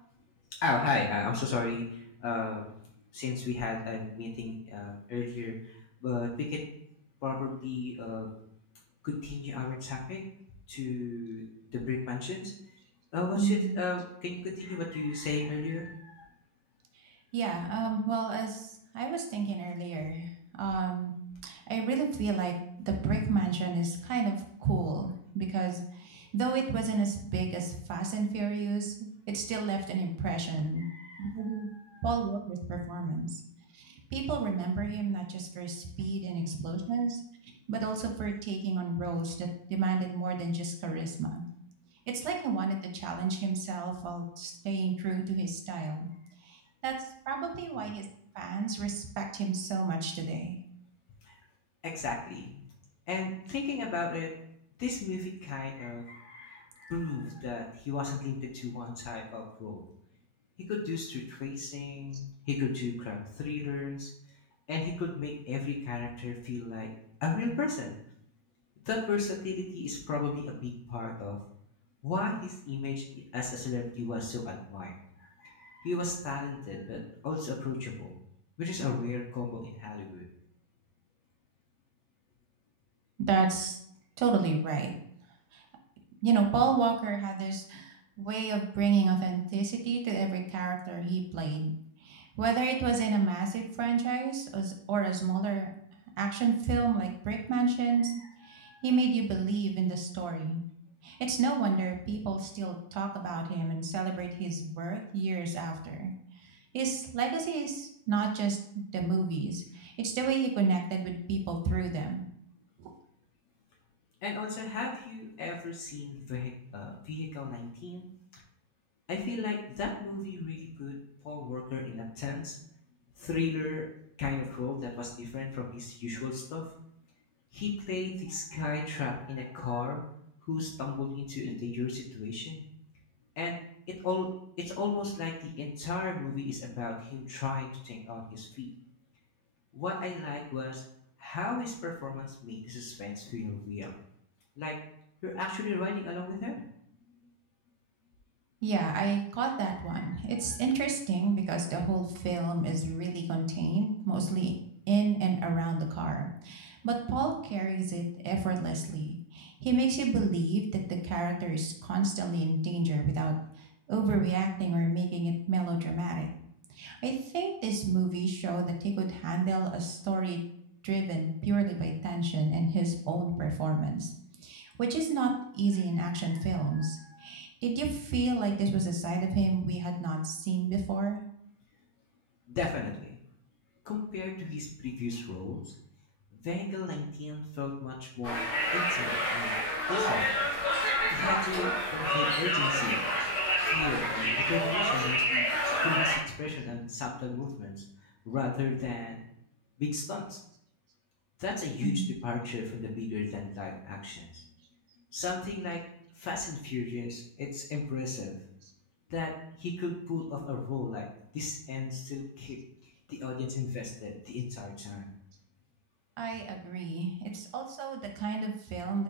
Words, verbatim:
Oh, hi. Uh, I'm so sorry. Uh, since we had a meeting uh, earlier, but we could probably uh, continue our topic to the brick mansions. Uh, what's it? Uh, can you continue what you were saying earlier? Yeah, um, well, as I was thinking earlier, um, I really feel like the brick mansion is kind of cool because though it wasn't as big as Fast and Furious, it still left an impression. Paul Walker's performance. People remember him not just for speed and explosions, but also for taking on roles that demanded more than just charisma. It's like he wanted to challenge himself while staying true to his style. That's probably why his fans respect him so much today. Exactly. And thinking about it, this movie kind of proved that he wasn't limited to one type of role. He could do street racing, he could do crime thrillers, and he could make every character feel like a real person. That versatility is probably a big part of why his image as a celebrity was so admired. He was talented but also approachable, which is a rare combo in Hollywood. That's totally right. You know, Paul Walker had this way of bringing authenticity to every character he played. Whether it was in a massive franchise or s- or a smaller action film like Brick Mansions, he made you believe in the story. It's no wonder people still talk about him and celebrate his work years after. His legacy is not just the movies, it's the way he connected with people through them. And also, have you ever seen Vehi- uh, Vehicle nineteen? I feel like that movie really put Paul Walker in a tense, thriller kind of role that was different from his usual stuff. He played this guy trapped in a car who stumbled into a dangerous situation, and it all it's almost like the entire movie is about him trying to think on his feet. What I liked was how his performance made the suspense feel real, like you're actually riding along with him. Yeah, I caught that one. It's interesting because the whole film is really contained, mostly in and around the car. But Paul carries it effortlessly. He makes you believe that the character is constantly in danger without overreacting or making it melodramatic. I think this movie showed that he could handle a story driven purely by tension and his own performance, which is not easy in action films. Did you feel like this was a side of him we had not seen before? Definitely. Compared to his previous roles, Vehicle nineteen felt much more intimate and personal. He had to convey urgency, fear, and determination mostly through his expression and subtle movements rather than big stunts. That's a huge Mhm. departure from the bigger than life actions. Something like Fast and Furious, it's impressive that he could pull off a role like this and still keep the audience invested the entire time. I agree. It's also the kind of film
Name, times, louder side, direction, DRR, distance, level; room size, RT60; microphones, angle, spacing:
voice 1, 0.6-2.7 3.1-6.7 7.2-8.3 9.0-10.2 10.7-11.4 11.7-12.8 13.1-16.3 30.8-32.1 51.2-51.4 51.8-52.6 53.1-54.3 54.8-59.8 60.7-64.1 64.7-66.9 67.2-67.9 68.8-71.4 72.0-74.9 75.2-78.1 78.6-80.2 98.5-98.8 114.2-118.0 118.3-118.4 119.1-121.0 121.2-122.6 123.2-123.9 124.2-126.7 127.5-130.0 130.4-132.6 133.4-133.6 134.0-134.3 134.6-138.7 139.7-140.8 141.2-143.9 144.6-144.8 145.2-146.6 149.9-150.2 175.9-176.5 176.7-177.3 182.5-183.2 183.8-185.7 186.3-188.3 188.7-189.5 189.9-190.4 191.1-193.0 193.6-195.5 195.8-199.2 199.8-200.4 201.4-204.5 205.1-205.8 206.1-208.4 209.1-209.3 209.6-211.0 211.3-212.6 212.8-215.1, left 4 dB, 75° left, 0 dB, 1.6 m, -35 dB
voice 2, 13.3-13.8 17.3-20.3 20.6-21.1 21.4-22.5 22.8-30.9 31.2-31.7 32.0-33.4 33.8-37.2 37.7-41.4 42.1-46.1 46.4-47.0 47.3-48.1 48.4-50.6 83.2-83.8 84.2-84.9 85.5-85.6 86.2-91.7 92.0-95.7 96.2-98.1 98.5-100.6 101.0-106.1 106.7-108.6 108.9-112.2 112.8-112.9 148.6-154.5 154.9-160.7 161.0-166.3 166.8-170.5 170.8-174.1 174.4-181.2 201.8-202.1 216.2-219.0, right 4 dB, 70° right, 2 dB, 2.1 m, -30 dB
Conversation, 188.2-196.2, equal, 40° left, 3.8 m, -29 dB
10.0 x 4.4 x 2.9 m, 0.70 s
omnidirectional pair, 4.1 m